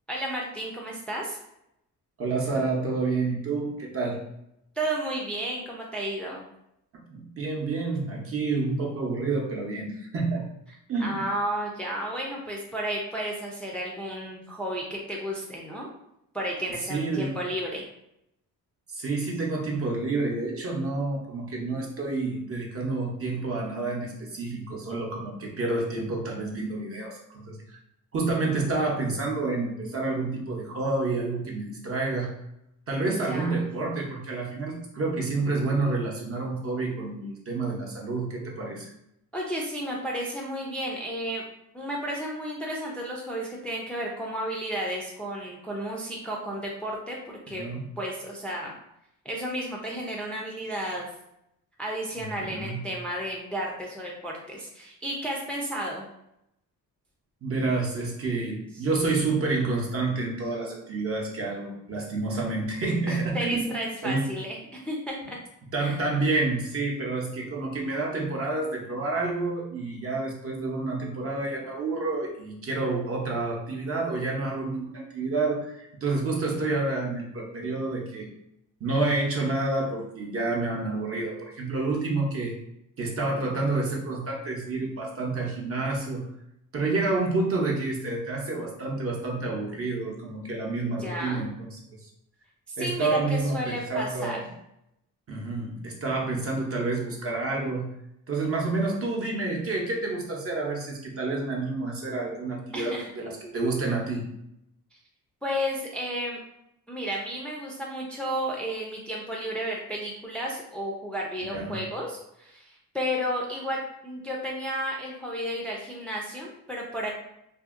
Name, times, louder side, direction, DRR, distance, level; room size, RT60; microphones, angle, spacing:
voice 1, 0.1-1.4 4.8-6.4 11.0-15.9 16.3-17.9 33.1-33.7 39.3-41.4 41.7-48.7 49.2-51.1 51.8-56.1 63.1-65.4 65.8-66.0 90.8-91.5 92.7-94.4 102.7-103.1 105.4-106.4 106.9-117.1, equal, 5° left, -2 dB, 0.4 m, -32 dB
voice 2, 2.2-4.2 7.1-10.4 10.9-11.2 16.8-17.4 18.9-27.8 28.1-32.3 32.9-38.9 47.5-47.8 52.2-52.8 57.4-64.3 65.7-78.3 78.8-82.5 83.0-86.2 86.7-91.8 92.8-94.4 95.3-97.9 98.3-104.2 111.5-111.8, right 3 dB, 40° right, -1 dB, 0.8 m, -29 dB
2.7 x 2.6 x 2.4 m, 0.80 s
cardioid pair, 105°, 35 cm